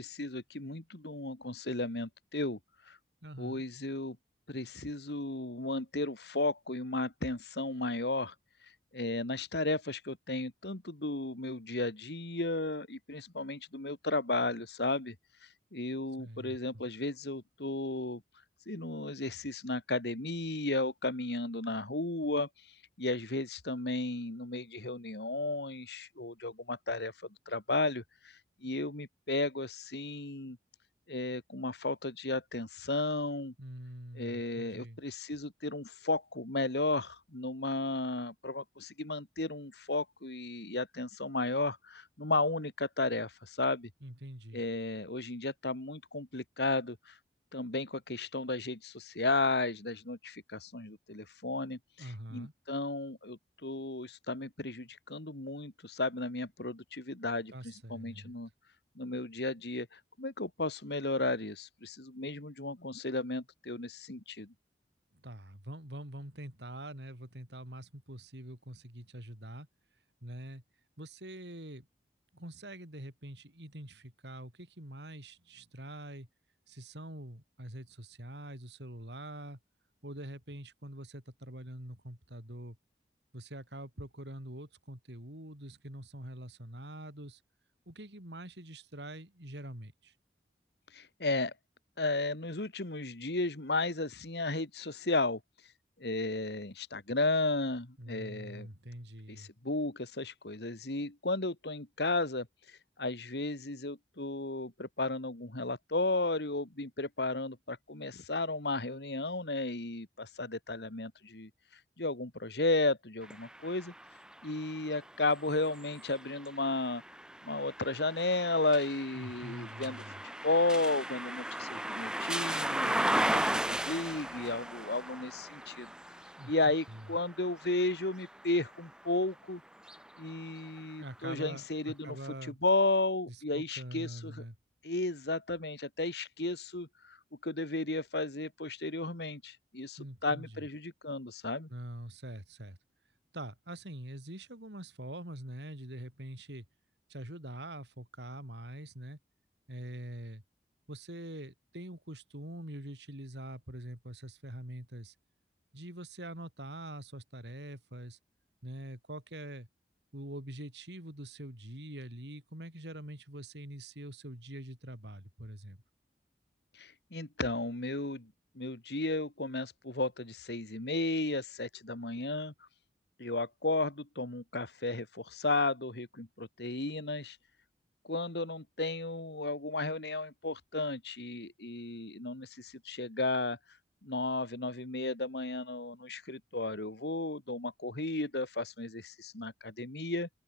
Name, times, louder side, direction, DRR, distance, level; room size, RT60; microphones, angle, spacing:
voice 1, 0.0-2.6 2.9-3.0 3.4-4.2 4.5-8.3 8.9-15.2 15.7-18.2 18.7-22.5 23.0-27.1 27.5-28.0 28.6-30.6 31.1-33.5 34.1-43.9 44.5-47.1 47.5-58.5 59.0-64.5 90.9-91.5 92.0-95.4 96.0-98.7 99.3-102.5 103.0-111.5 112.0-113.9 114.4-117.0 117.4-120.0 120.4-125.9 126.5-129.6 130.2-134.4 134.8-137.2 137.4-141.7 166.8-172.5 173.2-177.4 178.1-183.6 184.0-190.3, left 2 dB, 75° left, 2.3 m, -34 dB
voice 2, 3.2-3.6 16.2-16.6 33.6-35.0 44.0-44.6 52.0-52.5 57.5-58.3 65.2-69.7 70.2-70.6 71.0-71.8 72.3-76.3 76.7-79.6 80.0-82.8 83.3-87.4 87.9-90.1 98.0-99.5 119.2-120.2 126.4-126.5 126.9-127.0 131.0-132.6 133.5-134.5 140.0-140.6 141.7-142.8 143.3-146.6 147.1-149.2 149.7-150.4 150.9-155.1 155.7-158.2 158.6-159.7 160.1-165.8, right 1 dB, 85° right, 6.3 m, -45 dB
sound 1, 113.2-129.2 129.7-130.9, right 1 dB, 5° right, 4.9 m, -37 dB
open air
head